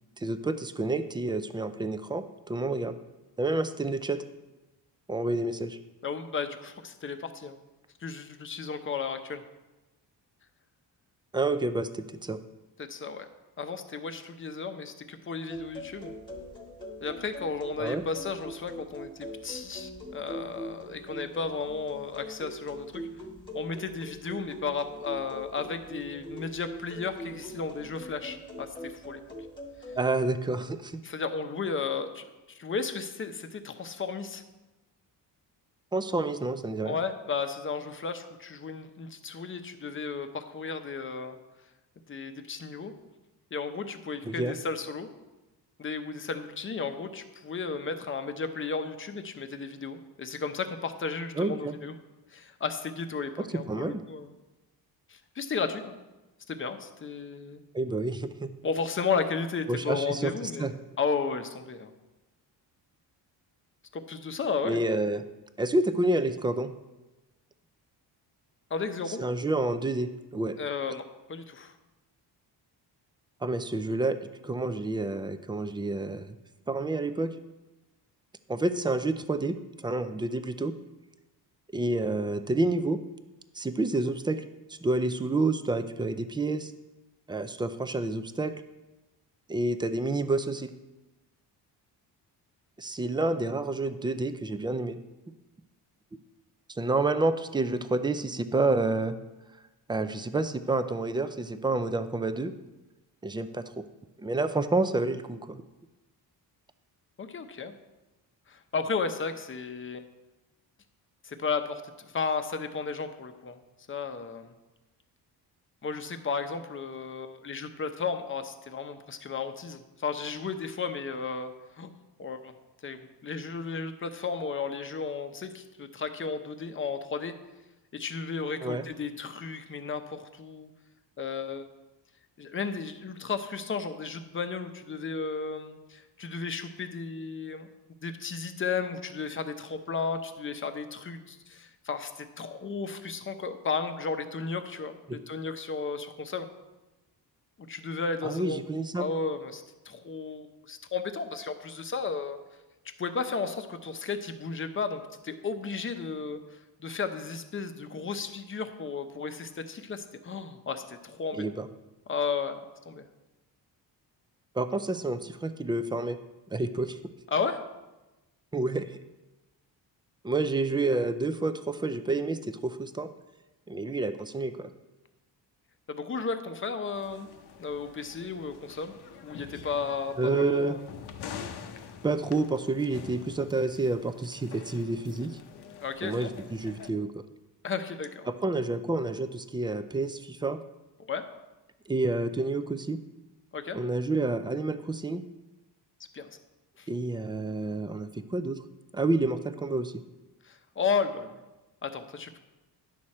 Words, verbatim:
Tes autres potes, ils se connectent et heu, tu mets en plein écran, tout le monde regarde. Il y a même un système de chat pour envoyer des messages. Ah bon, bah, du coup, je crois que c'était les parties, hein. Parce que je je l'utilise encore à l'heure actuelle. Ah OK, bah, c'était peut-être ça. Peut-être ça, ouais. Avant, c'était Watch Together, mais c'était que pour les vidéos YouTube. Et après, quand on Ah n'avait ouais? pas ça, je me souviens quand on était petits, heu, et qu'on n'avait pas vraiment, heu, accès à ce genre de truc, on mettait des vidéos, mais par rap heu, avec des media players qui existaient dans des jeux flash. Ah, c'était fou à l'époque. Ah d'accord. C'est-à-dire, on louait, heu, tu tu voyais ce que c'était? C'était Transformice? Transformice, non, ça me dit rien. Ouais, bah, c'était un jeu flash où tu jouais une une petite souris et tu devais, heu, parcourir des, heu, des des petits niveaux et en gros, tu pouvais créer des OK. salles solo, des ou des salles multi et en gros, tu pouvais, heu, mettre un media player YouTube et tu mettais des vidéos et c'est comme ça qu'on partageait justement nos OK. vidéos. Ah, c'était ghetto à Oh, l'époque, hein, c'est pas pour le mal. coup, heu puis c'était gratuit, c'était bien, c'était Oui, bah, oui. bon, forcément, la qualité était pas au Rechercher surtout rendez-vous, mais ça. ah ouais, ouais, laisse tomber, hein. Parce qu'en plus de ça, ouais. Mais heu, est-ce que tu as connu Alex Cordon? Alex C'est un Zurdon? jeu en deux D, ouais. Heu, non, pas du tout. Ah mais ce jeu-là, comment je l'ai, heu, comment je l'ai, heu, farmé à l'époque? En fait, c'est un jeu trois D, enfin non, deux D plutôt et heu, tu as des niveaux, c'est plus des obstacles. Tu dois aller sous l'eau, tu dois récupérer des pièces, heu, tu dois franchir des obstacles et tu as des mini boss aussi. C'est l'un des rares jeux deux D que j'ai bien aimé. Parce que normalement, tout ce qui est jeu trois D, si c'est pas, heu heu, je sais pas si c'est pas un Tomb Raider, si c'est pas un Modern Combat deux, j'aime pas trop. Mais là, franchement, ça valait le coup, quoi. OK, OK. Après, ouais, c'est vrai que c'est c'est pas à la portée de enfin, ça dépend des gens pour le coup, hein. Ça, heu, moi, je sais que par exemple, heu, les jeux de plateforme, oh, c'était vraiment presque ma hantise. Enfin, j'y jouais des fois, mais heu, oh là là, terrible. Les jeux les jeux de plateforme ou alors les jeux en tu sais, qui te traquaient en deux D en trois D et tu devais récolter Ouais. des trucs, mais n'importe où. Heu, j même des jeux ultra frustrants, genre des jeux de bagnole où tu devais, hem, tu devais choper des des petits items, où tu devais faire des tremplins, tu devais faire des trucs. Enfin, c'était trop frustrant, quoi. Par exemple, genre les Tony Hawk, tu vois? Les Tony Hawk sur, heu, sur console, où tu devais aller Ah dans un oui, j'ai connu ça. ah ouais, ouais, mais c'était trop c'est trop embêtant parce qu'en plus de ça, heu, tu pouvais pas faire en sorte que ton skate il bougeait pas, donc tu étais obligé de de faire des espèces de grosses figures pour, heu, pour rester statique là, c'était ah c'était trop Eh embêtant. ben. Ah ouais, ouais, laisse tomber. Par contre, ça, c'est mon petit frère qui le farmait à l'époque. Ah ouais? Ouais. Moi, j'ai joué, heu, deux fois, trois fois, j'ai pas aimé, c'était trop frustrant. Mais lui, il a continué, quoi. Tu as beaucoup joué avec ton frère, heu heu, au P C ou, heu, console? Ou il était pas pas dans le Heu, pas trop parce que lui, il était plus intéressé par tout ce qui est activité physique OK, et moi, OK. j'étais plus jeux vidéo, quoi. Ah OK, d'accord. Après, on a joué à quoi? On a joué à tout ce qui est, heu, P S, FIFA Ouais. et heu, Tony Hawk aussi. OK. On a joué à Animal Crossing C'est bien ça. et heu, on a fait quoi d'autre? Ah oui, les Mortal Kombat aussi. Oh là là! Attends, toi tu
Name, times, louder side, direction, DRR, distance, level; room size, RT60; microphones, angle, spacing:
voice 1, 0.2-3.0 3.4-4.2 5.1-5.8 11.3-12.4 17.8-18.0 30.0-31.0 35.9-37.0 44.3-44.5 51.4-51.7 53.7-54.0 57.7-58.5 59.7-60.7 64.6-65.2 65.6-66.7 69.1-70.6 73.4-74.2 74.4-76.4 76.7-77.3 78.5-79.6 79.8-80.7 81.7-83.0 83.6-84.4 84.7-86.7 87.3-88.5 89.5-90.7 92.8-95.0 96.7-99.1 99.9-102.5 103.2-103.8 104.2-105.6 128.6-128.8 145.1-145.2 148.2-149.0 161.3-161.7 164.6-166.2 166.5-167.0 168.5-169.0 170.2-173.1 173.7-174.7 180.2-180.8 182.0-185.4 186.0-187.1 188.3-190.6 191.9-193.0 193.7-195.2 196.9-198.6 198.9-199.9, right 2 dB, 10° right, 11 dB, 0.4 m, -29 dB
voice 2, 6.0-7.6 8.0-9.4 12.8-13.3 13.6-16.1 17.0-19.1 19.4-23.0 23.5-29.2 31.0-34.4 36.8-41.4 42.1-42.9 43.5-45.1 45.8-51.9 52.3-54.3 55.1-55.9 56.5-57.6 58.6-61.9 63.9-64.8 68.7-69.2 70.6-71.7 107.2-107.7 108.5-110.0 111.2-111.8 112.1-113.6 113.9-114.5 115.8-121.9 122.2-122.5 122.8-127.3 127.9-130.7 131.2-131.7 132.4-137.7 138.0-146.5 147.6-148.6 149.0-152.4 153.0-161.4 162.1-162.6 162.9-163.0 167.3-167.6 175.9-177.3 177.6-178.9 179.2-180.9 185.8-186.3 187.6-188.3 191.1-191.2 193.5-193.8 196.1-196.4 196.8-196.9 200.4-201.4 201.8-202.4, left 5 dB, 30° left, 8 dB, 0.7 m, -34 dB
sound 1, 15.5-30.0, equal, 10° left, 1.5 m, -42 dB
sound 2, 176.9-186.9, left 7 dB, 65° left, 0.8 m, -46 dB
10.0 x 6.3 x 4.2 m, 1.1 s
cardioid pair, 110°, 42 cm